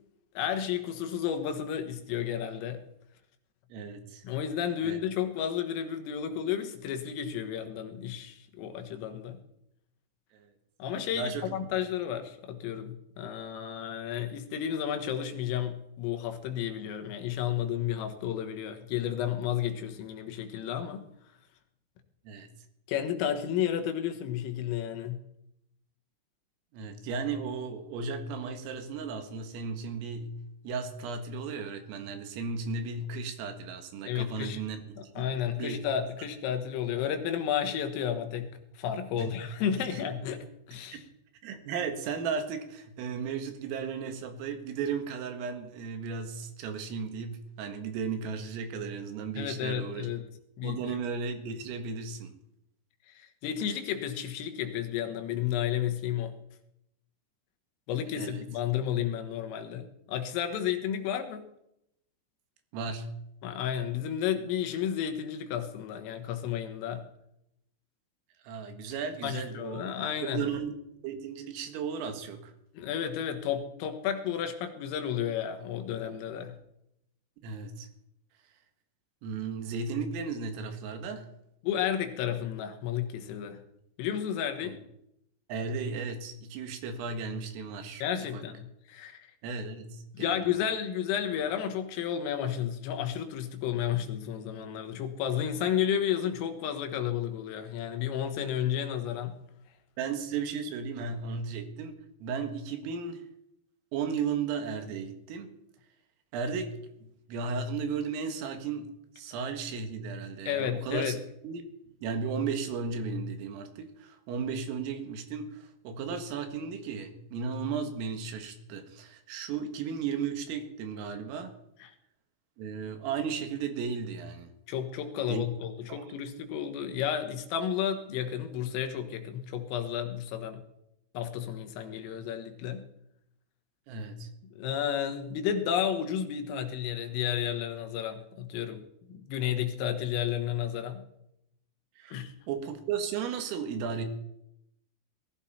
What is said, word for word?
Her şey kusursuz olmasını istiyor genelde. Evet. O yüzden düğünde Evet. çok fazla birebir diyalog oluyor ve stresli geçiyor bir yandan iş o açıdan da. Evet. Ama şey Daha gibi çok avantajları var atıyorum. Ee, istediğim zaman çalışmayacağım bu hafta diyebiliyorum. Yani iş almadığım bir hafta olabiliyor. Gelirden vazgeçiyorsun yine bir şekilde ama evet. kendi tatilini yaratabiliyorsun bir şekilde yani. Evet, yani o Ocak'la Mayıs arasında da aslında senin için bir yaz tatili oluyor ya öğretmenlerde. Senin için de bir kış tatili aslında. Evet Kafanı kış dinlemek için aynen kış bir ta kış tatili oluyor. Öğretmenin maaşı yatıyor ama tek farkı oluyor. Yani. Evet, sen de artık e, mevcut giderlerini hesaplayıp giderim kadar ben e, biraz çalışayım deyip hani giderini karşılayacak kadar en azından bir Evet işlerle evet uğraşıp evet. o Bir, dönemi öyle geçirebilirsin. zeytincilik yapıyoruz, çiftçilik yapıyoruz bir yandan. Benim de aile mesleğim o. Balıkesirliyim, Evet, Bandırmalıyım ben normalde. Akhisar'da zeytinlik var mı? var. A- Aynen. Bizim de bir işimiz zeytincilik aslında. Yani Kasım ayında Aa, güzel güzel o. başlıyor. O Aynen. dönem eğitimcilik işi de olur az çok. Evet evet. Top, toprakla uğraşmak güzel oluyor ya o dönemde de. Evet. Hmm, zeytinlikleriniz ne taraflarda? Bu Erdek tarafında, Balıkesir'de. Biliyor musunuz O- Erdek'i? Erde evet. iki üç defa gelmişliğim var ufak. Gerçekten. Evet evet Ya geldim. güzel güzel bir yer ama çok şey olmaya başladı. Çok aşırı turistik olmaya başladı son zamanlarda. Çok fazla insan geliyor ve yazın çok fazla kalabalık oluyor. Yani bir on sene önceye nazaran. Ben size bir şey söyleyeyim ha onu diyecektim. Ben iki bin on yılında Erde'ye gittim. Erdek bir hayatımda gördüğüm en sakin sahil şehriydi herhalde ya. O Evet, kadar evet. sakindi. Yani bir on beş yıl önce benim dediğim artık. on beş yıl önce gitmiştim. O kadar sakindi ki inanılmaz beni şaşırttı. Şu iki bin yirmi üçte gittim galiba. Ee, aynı şekilde değildi yani. Çok çok kalabalık Değil. oldu. Çok turistik oldu. Ya İstanbul'a yakın, Bursa'ya çok yakın. Çok fazla Bursa'dan hafta sonu insan geliyor özellikle. Evet. Ee, bir de daha ucuz bir tatil yeri diğer yerlere nazaran atıyorum. Güneydeki tatil yerlerine nazaran. O popülasyonu nasıl idare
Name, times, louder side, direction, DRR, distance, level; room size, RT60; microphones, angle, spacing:
voice 1, 0.4-2.8 4.2-9.4 10.8-21.0 22.9-25.2 34.0-34.6 35.0-38.5 38.8-41.0 49.4-50.3 50.6-50.8 53.1-56.4 57.9-61.5 63.4-67.1 69.2-70.4 72.7-76.6 81.6-83.6 84.0-84.8 88.0-89.3 90.1-99.4 110.5-111.2 121.8-121.9 124.7-130.6 131.1-132.9 134.4-138.8 139.1-141.1 142.1-142.3, left 9 dB, 85° left, 6 dB, 4.1 m, -32 dB
voice 2, 3.7-4.2 4.8-5.0 10.3-10.5 11.1-11.5 22.3-22.5 26.7-30.3 30.6-35.3 35.6-35.8 39.2-39.4 39.9-40.0 40.9-41.0 41.4-50.1 50.6-52.3 58.1-58.4 62.7-63.1 68.4-69.9 70.2-70.7 71.0-72.5 77.4-77.9 79.2-81.2 84.6-84.7 85.5-88.0 88.3-88.4 89.4-90.5 100.0-101.9 102.2-103.2 103.9-105.5 106.3-106.7 107.3-108.9 109.2-111.2 111.4-111.6 112.0-121.5 122.6-124.5 125.3-125.5 125.9-126.1 133.9-134.3 142.0-144.1, right 5 dB, 90° right, 7 dB, 4.4 m, -35 dB
19.5 x 14.5 x 4.3 m, 0.79 s
omnidirectional pair, 5.7 m